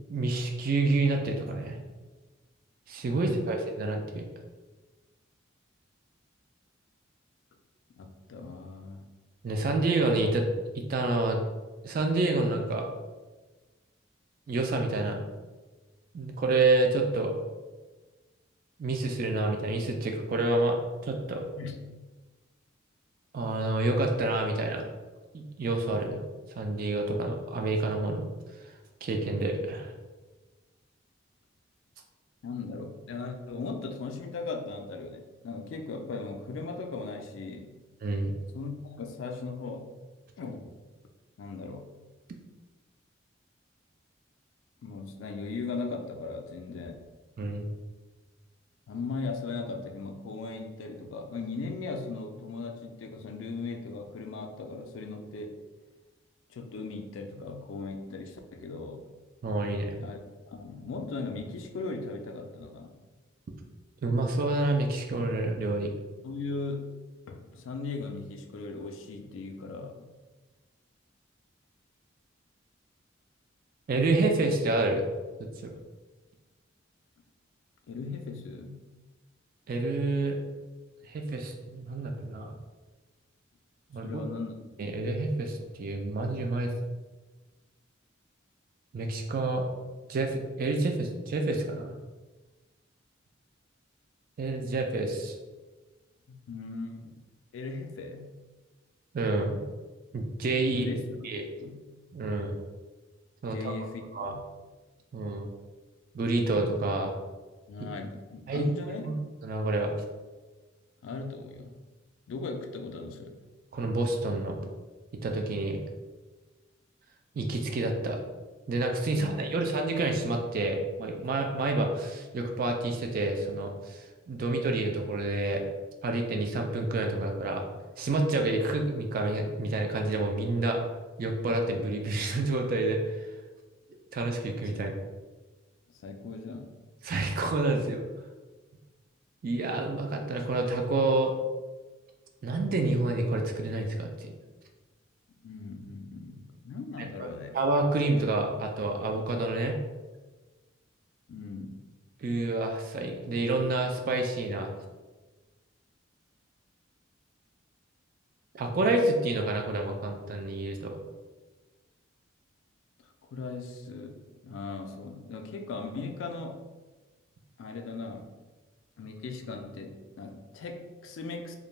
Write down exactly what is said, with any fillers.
みしぎゅうぎゅうになってるとかね。すごい世界線だなっていう。あったわ。ね、サンディエゴにいた、いたのは、サンディエゴのなんか、良さみたいな、これちょっとミスするなみたいな、ミスっていうか、これはまあ、ちょっと、あの、良かったなみたいな要素あるよ。サンディエゴとかのアメリカの方の経験で。なんだろう。でもなんかもっと楽しみたかったなってあるよね。なんか結構やっぱりもう車とかもないし、うん。そのなんか最初の方、なんだろう。もうちょっと余裕がなかったから全然。うん。あんまり遊べなかったけど、まあ、公園行ったりとか、まあ、にねんめはその友達っていうかそのルームメイトが車あったからそれ乗ってちょっと海行ったりとか公園行ったりしたんだけど、ああ、いいね。あれ、あのもっとなんかメキシコ料理食べたかったのかな。うまそうだな、メキシコの料理。そういうサンディエゴのメキシコ料理美味しいって言うから、エルヘフェスってあるどっちよ。エルヘフェスエルヘフェス、なんだっけな。それは何だ。えエルヘフェスっていうマジでうまいメキシコ、ジェフ、エルジェフェス、ジェフェスかな。エルジェフェス。うん。エルヘフェうん。ジェイエフエー。うん。その他とか、うん。ブリトーとか、はい。あるんじゃないな、これは。あると思うよ。どこで食ったことあるんですか。このボストンの行った時に行きつけだった。で、なんか普通にさ夜さんじくらいに閉まって、ま、毎晩よくパーティーしてて、そのドミトリーのところで歩いてに、さんぷんくらいのところだから、閉まっちゃうけど行くみかみたいな感じでもうみんな酔っ払ってブリブリの状態で楽しく行くみたいな。最高じゃん。最高なんですよ。いやー、うまかったな。このタコ、なんで日本でこれ作れないんですかっていう。うんうんうん。なんなんだろうね。サワークリームとか、あとアボカドのね。うん。うわ、最で、いろんなスパイシーな。タコライスっていうのかな、これも簡単に言えると。タコライス、ああ、そう。でも結構アメリカの、あれだな、メキシカンって、テックスメックス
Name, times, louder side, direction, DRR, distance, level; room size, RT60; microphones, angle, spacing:
voice 1, 0.1-1.8 2.9-4.3 9.4-10.5 10.7-11.4 11.8-12.9 14.5-15.2 16.1-17.3 18.8-20.8 21.0-21.4 23.3-24.8 25.3-26.2 26.6-28.2 29.0-29.9 38.0-38.3 47.4-47.7 59.4-60.0 64.0-65.9 73.9-75.0 75.6-75.7 79.7-80.4 81.1-82.5 83.9-84.2 84.8-86.7 88.9-89.6 90.1-91.9 94.4-95.3 99.1-99.6 100.1-100.9 101.2-101.4 102.1-102.5 103.4-103.8 104.1-104.3 105.1-105.5 106.1-107.1 108.5-108.7 109.0-109.1 109.4-109.9 113.7-114.6 115.2-115.8 117.4-118.2 118.7-125.6 126.0-127.6 128.0-130.8 131.2-133.0 134.1-134.9 137.0-138.0 139.4-141.3 142.4-144.3 147.2-147.3 147.5-149.8 152.2-154.7 158.5-161.0, right 2 dB, 45° right, 3 dB, 0.3 m, -28 dB
voice 2, 3.1-3.6 8.0-9.1 21.6-21.8 32.4-37.8 38.5-39.9 40.4-40.8 41.4-41.9 44.8-47.0 48.9-55.5 56.5-59.0 60.0-60.2 60.5-63.0 66.2-66.9 67.3-70.0 77.9-78.8 84.0-84.5 96.3-97.2 97.5-98.3 100.7-101.3 101.6-101.8 103.4-104.4 107.7-109.1 111.0-111.7 112.3-113.4 119.1-119.6 134.7-134.9 136.0-136.7 145.4-147.6 151.3-151.8 163.3-164.2 164.4-166.6 167.6-168.3 169.0-171.6, left 4 dB, 75° left, 5 dB, 0.3 m, -38 dB
2.4 x 2.1 x 3.1 m, 1.2 s
head